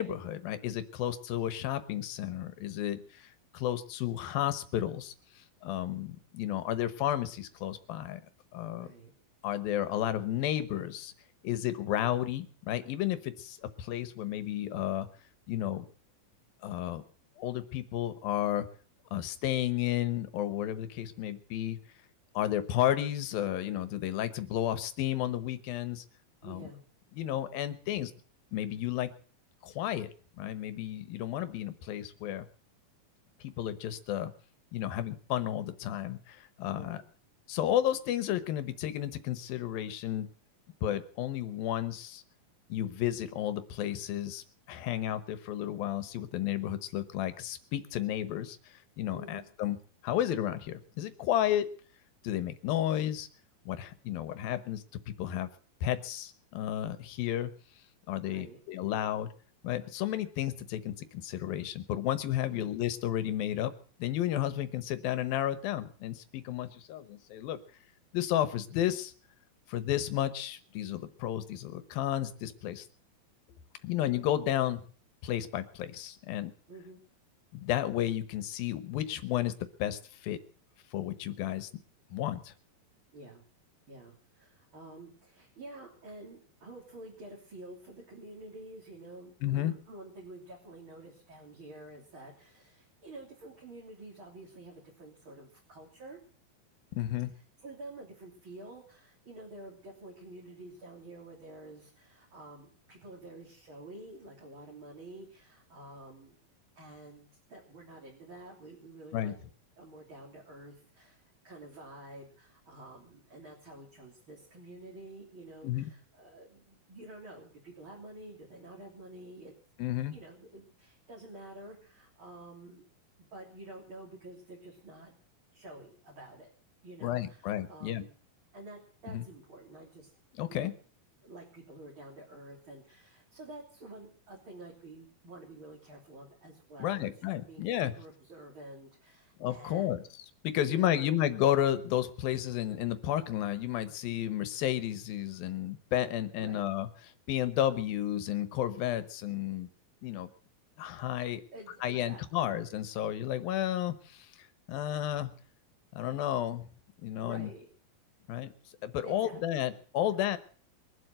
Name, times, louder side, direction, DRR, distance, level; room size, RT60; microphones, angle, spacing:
voice 1, 0.0-8.2 8.5-8.9 9.4-11.1 11.4-15.1 15.5-15.9 16.6-17.0 17.4-18.7 19.1-21.8 22.3-26.1 26.4-26.7 27.2-28.1 28.5-29.1 29.6-30.1 30.4-32.5 33.4-34.3 34.7-37.0 37.5-40.3 40.8-42.2 42.7-49.8 50.0-51.7 52.2-53.3 53.7-55.5 55.8-57.5 58.1-59.3 59.6-63.7 64.0-67.6 68.1-69.1 69.7-72.9 73.8-74.8 75.2-76.5 77.5-80.4 80.9-81.7 82.1-82.5 89.4-89.7 97.0-97.3 109.1-109.3 115.6-115.9 119.8-120.1 127.0-128.0 129.1-129.3 130.4-130.7 136.8-137.9 139.4-149.7 150.0-150.3 150.8-151.4 151.8-155.3 155.9-156.7 157.0-157.5 158.3-158.5 158.8-160.4, left 12 dB, 80° left, 12 dB, 2.8 m, -32 dB
voice 2, 8.7-9.1 26.4-26.8 36.7-37.0 49.1-49.4 58.2-58.6 62.5-62.7 76.7-77.0 83.1-83.4 83.9-96.2 97.6-106.4 106.8-109.4 109.8-119.5 120.1-122.9 123.2-125.1 125.5-126.5 126.8-128.1 128.5-130.1 130.4-130.7 131.2-137.1 137.5-137.7 138.0-140.0 140.6-141.1 146.4-146.7 151.3-152.5 157.2-157.7 159.0-159.6 160.0-160.2, right 1 dB, 35° right, -2 dB, 3.7 m, -49 dB
22.5 x 7.9 x 7.7 m, 0.44 s
omnidirectional pair, 4.2 m